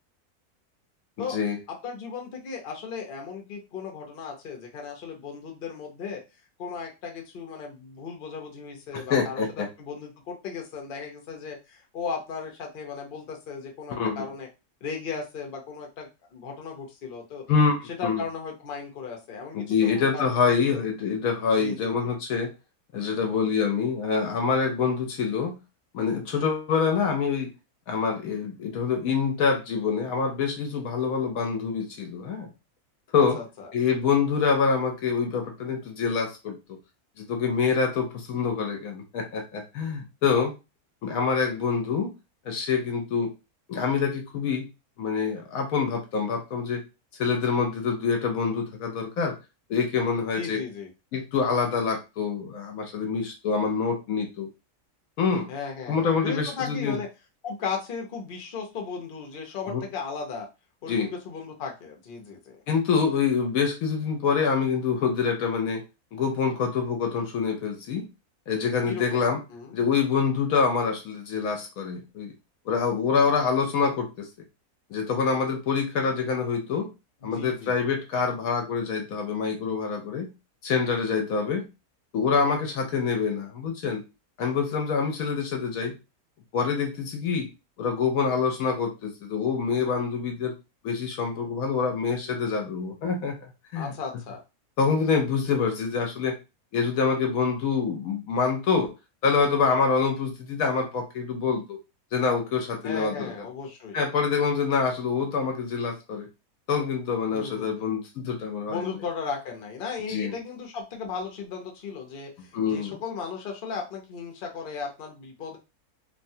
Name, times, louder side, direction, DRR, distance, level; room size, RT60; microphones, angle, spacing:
voice 1, 1.7-6.2 6.6-14.5 14.8-17.5 18.0-20.8 21.6-22.1 33.2-33.7 50.3-50.9 55.5-57.1 57.4-60.5 60.8-62.6 68.9-69.7 77.2-77.8 93.7-94.4 102.8-104.0 107.3-107.8 108.7-115.6, left 5 dB, 50° left, 1 dB, 0.8 m, -36 dB
voice 2, 8.9-9.7 13.9-14.2 17.5-18.2 19.5-22.5 22.9-25.6 25.9-27.5 27.9-32.5 33.1-33.4 33.7-36.8 37.2-40.5 41.0-42.1 42.4-43.3 43.7-44.7 45.0-46.8 47.2-49.4 49.7-50.6 51.1-54.5 55.2-55.5 55.9-57.0 59.7-59.8 60.9-61.1 62.7-65.8 66.1-68.1 68.5-69.4 69.7-72.3 72.7-74.3 74.9-76.9 77.2-80.3 80.6-81.7 82.1-84.0 84.4-85.9 86.5-87.5 87.8-90.5 90.8-93.9 94.8-96.4 96.7-98.9 99.2-101.8 102.1-103.3 103.9-106.3 106.7-108.9 110.1-110.3 112.5-113.0, left 5 dB, 70° left, 3 dB, 1.0 m, -26 dB
3.1 x 2.2 x 2.7 m, 0.27 s
omnidirectional pair, 1.6 m